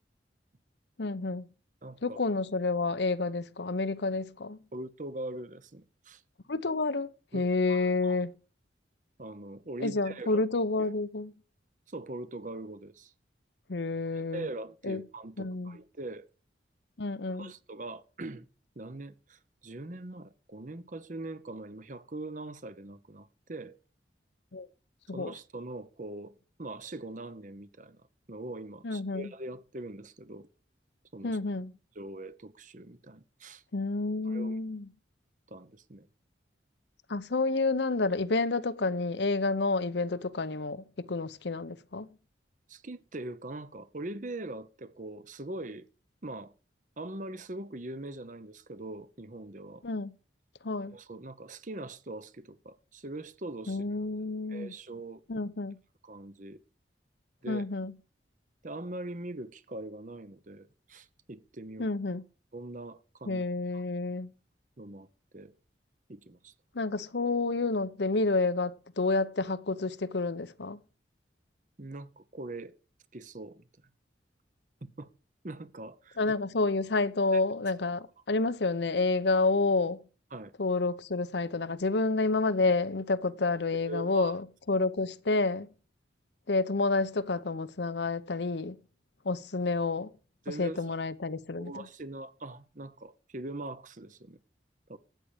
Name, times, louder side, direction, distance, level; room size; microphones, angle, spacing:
voice 1, 1.0-1.4 2.0-4.6 6.5-8.3 9.8-11.3 13.7-14.5 14.8-15.0 15.4-15.8 17.0-17.5 24.5-24.7 25.1-25.3 28.8-29.3 31.2-31.7 33.7-34.8 37.1-42.1 49.8-50.1 50.6-51.0 53.7-54.7 55.3-55.8 57.5-57.9 61.8-62.2 63.3-64.3 66.7-70.8 76.2-80.0 80.6-84.4 84.7-85.7 86.5-88.8 89.2-90.1 90.6-91.8, left 3 dB, 70° left, 0.8 m, -29 dB
voice 2, 1.8-2.2 4.7-6.2 7.3-8.2 9.2-10.4 11.9-13.1 14.1-16.2 17.3-18.5 18.8-23.8 25.1-30.5 31.1-31.4 31.9-33.6 34.2-34.6 35.5-36.1 42.7-45.9 46.2-46.5 47.0-49.8 50.9-53.8 54.5-55.2 56.0-56.6 57.4-57.6 58.6-61.9 62.5-63.4 63.7-63.8 64.8-65.1 65.3-65.5 66.1-66.5 71.8-72.8 73.1-73.6 74.8-75.1 75.4-76.3 77.3-77.4 80.3-80.5 83.9-84.4 90.4-90.8 91.6-94.4 94.9-95.0, right 2 dB, 45° right, 0.9 m, -42 dB
13.5 x 8.6 x 5.0 m
head